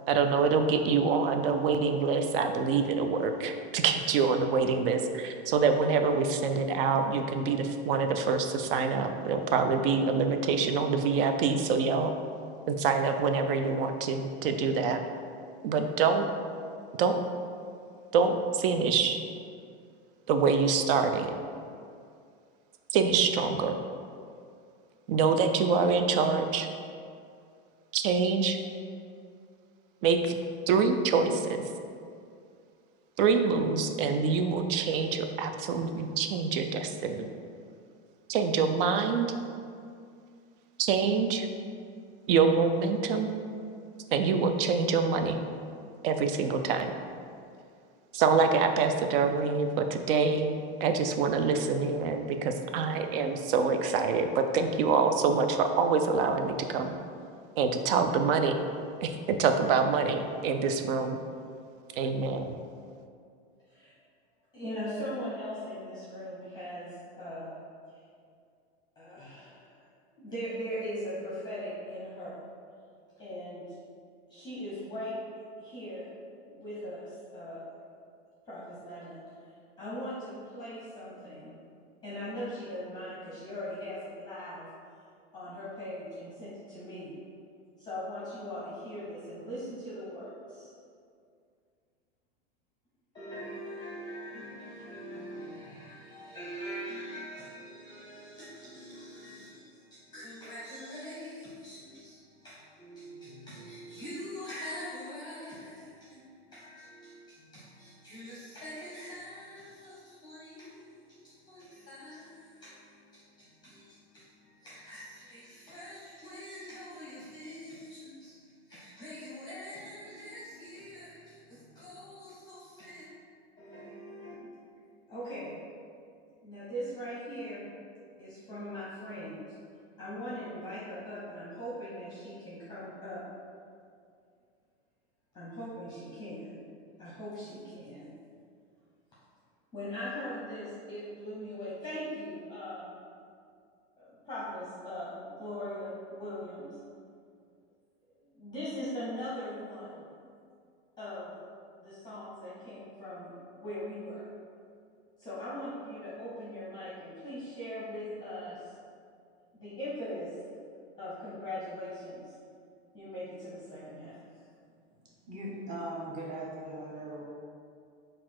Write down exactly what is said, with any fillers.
I don't know, it'll get you on the waiting list. I believe it'll work to get you on the waiting list so that whenever we send it out, you can be the, one of the first to sign up. There'll probably be a limitation on the V I P, so y'all can sign up whenever you want to to do that. But don't don't don't finish the way you started. Finish stronger. Know that you are in charge. Change. Make three choices, three moves, and you will change your, absolutely change your destiny. Change your mind, change your momentum, and you will change your money every single time. That's all I got, Pastor Darlene, for today. I just want to listen in because I am so excited. But thank you all so much for always allowing me to come and to talk the money and talk about money in this room. Amen. You know, someone else in this room has, uh, uh, there there is a prophetic in her, and she is right here with us, uh, Prophetess Nina. I want to play something, and I know she doesn't mind because she already has it live on her page and sent it to me. So I want you all to hear this and listen to the words. Congratulations, you have arrived to the second half of twenty twenty-five. I speak fresh wind over your visions. May you end this year with goals fulfilled. Okay, now this right here is from my friend. I want to invite her up, and I'm hoping that she can come up. I'm hoping she can. I hope she can. When I heard this, it blew me away. Thank you, uh, Prophetess uh, Gloria Williams. This is another one of the songs that came from where we were. So I want you to open your mic and please share with us the impetus of congratulations. You made it to the second half. You um good afternoon, everyone.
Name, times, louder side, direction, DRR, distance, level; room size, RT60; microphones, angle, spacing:
voice 1, 0.1-12.1 12.7-15.0 15.6-16.3 17.0-17.2 18.1-19.2 20.3-21.3 22.9-23.8 25.1-26.7 27.9-28.6 30.0-30.3 30.7-31.6 33.2-37.3 38.3-39.3 40.8-41.5 42.3-43.3 44.1-45.4 46.0-46.9 48.1-50.6 50.8-56.9 57.6-58.6 59.0-61.2 61.9-62.6, right 5 dB, 60° right, 7 dB, 0.4 m, -26 dB
voice 2, 64.5-67.5 67.9-68.0 69.0-69.9 70.1-72.4 73.2-73.8 74.3-76.1 76.5-77.6 78.4-79.2 79.8-81.6 82.0-84.7 85.3-87.1 87.8-90.7 93.1-123.0 123.6-124.5 125.1-125.6 126.4-127.7 128.2-129.4 130.0-133.2 135.3-136.6 137.0-138.1 139.7-142.9 144.0-146.8 148.2-150.0 151.0-151.4 151.8-154.2 155.2-158.7 159.5-160.3 161.0-162.4 162.9-164.2, equal, 15° left, -9 dB, 0.7 m, -41 dB
voice 3, 165.3-167.2, right 1 dB, 25° right, -4 dB, 0.8 m, -39 dB
4.1 x 2.5 x 4.3 m, 2.3 s
supercardioid pair, 140°, 32 cm